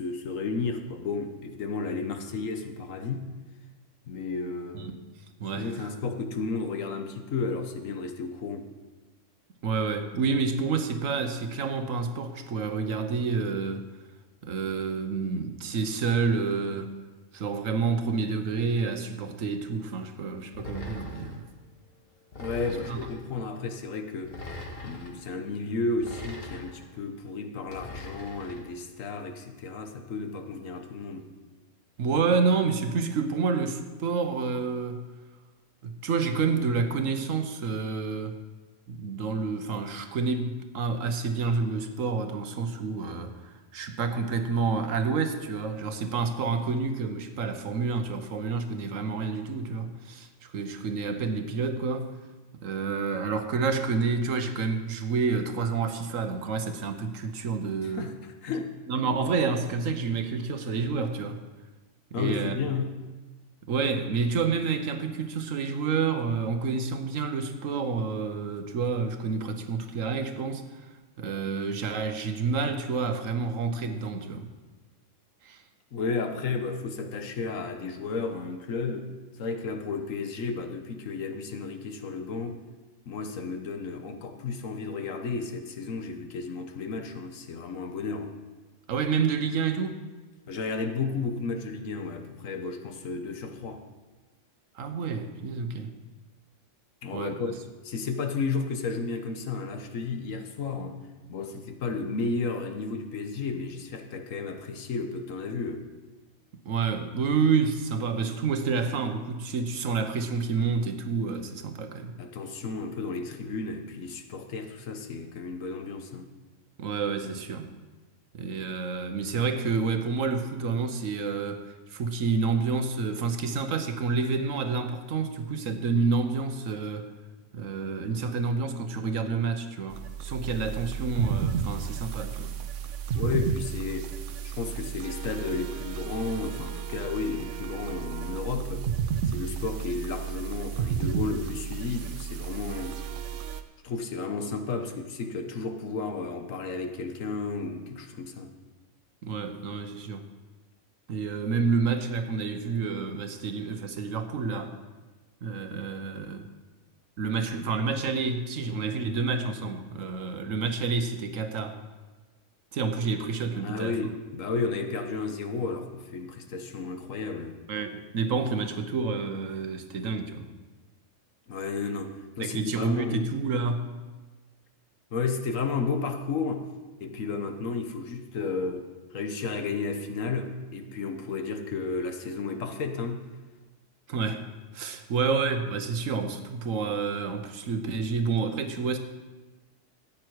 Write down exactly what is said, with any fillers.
se, se réunir, quoi. Bon, évidemment, là, les Marseillais sont pas ravis, mais euh, ouais. C'est un sport que tout le monde regarde un petit peu, alors c'est bien de rester au courant. Ouais, ouais. Oui, mais pour moi, c'est pas, c'est clairement pas un sport que je pourrais regarder euh, euh, c'est seul, euh, genre vraiment au premier degré, à supporter et tout. Enfin, je sais pas, je sais pas comment dire. Ouais, je peux comprendre. Après, c'est vrai que c'est un milieu aussi qui est un petit peu pourri par l'argent, avec des stars, et cetera. Ça peut ne pas convenir à tout le monde. Ouais, non, mais c'est plus que pour moi, le sport, euh, tu vois, j'ai quand même de la connaissance. Euh, Dans le, enfin, je connais assez bien le sport dans le sens où euh, je suis pas complètement à l'ouest, tu vois. Genre, c'est pas un sport inconnu comme, je sais pas, la Formule un, tu vois. La Formule un, je connais vraiment rien du tout, tu vois. Je connais, je connais à peine les pilotes, quoi. Euh, alors que là, je connais, tu vois, j'ai quand même joué trois ans à FIFA, donc en vrai, ça te fait un peu de culture de. Non, mais en vrai, hein, c'est comme ça que j'ai eu ma culture sur les joueurs, tu vois. Non, mais c'est euh, bien. Ouais, mais tu vois, même avec un peu de culture sur les joueurs, euh, en connaissant bien le sport, euh, tu vois, je connais pratiquement toutes les règles, je pense. Euh, j'ai, j'ai du mal, tu vois, à vraiment rentrer dedans, tu vois. Ouais, après, bah, faut s'attacher à des joueurs, à un club. C'est vrai que là, pour le P S G, bah, depuis qu'il y a Luis Enrique sur le banc, moi, ça me donne encore plus envie de regarder. Et cette saison, j'ai vu quasiment tous les matchs. Hein. C'est vraiment un bonheur. Ah ouais, même de Ligue un et tout? J'ai regardé beaucoup, beaucoup de matchs de Ligue un, ouais, à peu près, bon, je pense deux sur trois. Ah ouais, punaise, ok. Ouais, quoi, c'est, c'est pas tous les jours que ça joue bien comme ça. Hein. Là, je te dis, hier soir, hein, bon, c'était pas le meilleur niveau du P S G, mais j'espère que t'as quand même apprécié le peu que t'en as vu. Ouais, oui, oui, oui, c'est sympa. Bah, surtout, moi, c'était la fin. Du coup, tu sais, tu sens la pression qui monte et tout, euh, c'est sympa quand même. La tension un peu dans les tribunes, et puis les supporters, tout ça, c'est quand même une bonne ambiance. Hein. Ouais, ouais, c'est sûr. Et euh, mais c'est vrai que ouais, pour moi le foot vraiment c'est euh, il faut qu'il y ait une ambiance, enfin euh, ce qui est sympa c'est quand l'événement a de l'importance, du coup ça te donne une ambiance euh, euh, une certaine ambiance quand tu regardes le match, tu vois, sans qu'il y a de la tension, enfin euh, c'est sympa, tu vois. Ouais, et puis c'est, je pense que c'est les stades les plus grands, enfin en tout cas oui les plus grands en Europe, c'est le sport qui est largement, enfin et de loin le plus suivi, c'est vraiment, je trouve que c'est vraiment sympa parce que tu sais que tu vas toujours pouvoir en parler avec quelqu'un ou quelque chose comme ça. Ouais, non mais c'est sûr. Et euh, même le match là qu'on avait vu, euh, bah, c'était face à Liverpool là. Euh, le match, enfin le match aller, si on avait vu les deux matchs ensemble. Euh, le match aller c'était Kata. Tu sais en plus il y avait pré-shot le but ah, oui. Bah oui, on avait perdu un zéro alors qu'on fait une prestation incroyable. Ouais. Mais par contre le match retour euh, c'était dingue, tu vois. Ouais, non, non. Avec les tirs au but et tout, là. Ouais, c'était vraiment un beau parcours. Et puis bah, maintenant, il faut juste euh, réussir à gagner la finale. Et puis, on pourrait dire que la saison est parfaite. Hein. Ouais. Ouais, ouais, bah, c'est sûr. Surtout pour, euh, en plus, le P S G. Bon, après, tu vois,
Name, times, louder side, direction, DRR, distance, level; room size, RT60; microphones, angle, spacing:
voice 1, 0.0-3.3 4.1-4.9 5.5-8.7 22.3-24.4 24.8-31.3 57.8-58.7 62.1-63.0 75.9-79.1 79.4-82.6 83.1-88.4 90.5-93.8 97.0-101.0 101.3-105.9 112.2-116.3 133.1-134.1 134.4-138.9 139.2-143.0 143.8-148.5 163.5-167.6 171.5-173.3 175.1-176.7 177.0-183.3, left 4 dB, 85° left, 7 dB, 1.4 m, -33 dB
voice 2, 5.4-5.9 9.6-13.9 14.4-16.9 17.3-21.5 22.9-23.0 32.0-35.1 35.8-38.4 38.9-52.1 52.6-58.1 58.9-61.4 62.2-62.6 63.7-70.9 71.2-74.5 75.4-75.6 88.9-90.0 94.7-95.9 97.1-97.4 106.6-112.1 116.8-117.7 118.3-127.1 127.5-132.5 149.2-150.3 151.1-154.7 155.4-156.5 157.2-161.8 162.7-164.0 167.7-170.5 172.4-173.9 184.1-184.4 184.7-189.0, right 4 dB, 85° right, 8 dB, 1.3 m, -29 dB
sound 1, 20.5-21.4 22.3-23.2 24.2-25.1 26.0-26.9 27.7-28.6, left 2 dB, 45° left, 1.9 m, -40 dB
sound 2, 129.9-143.6, right 8 dB, 70° right, 1.1 m, -32 dB
13.5 x 9.2 x 4.7 m, 1.3 s
omnidirectional pair, 1.3 m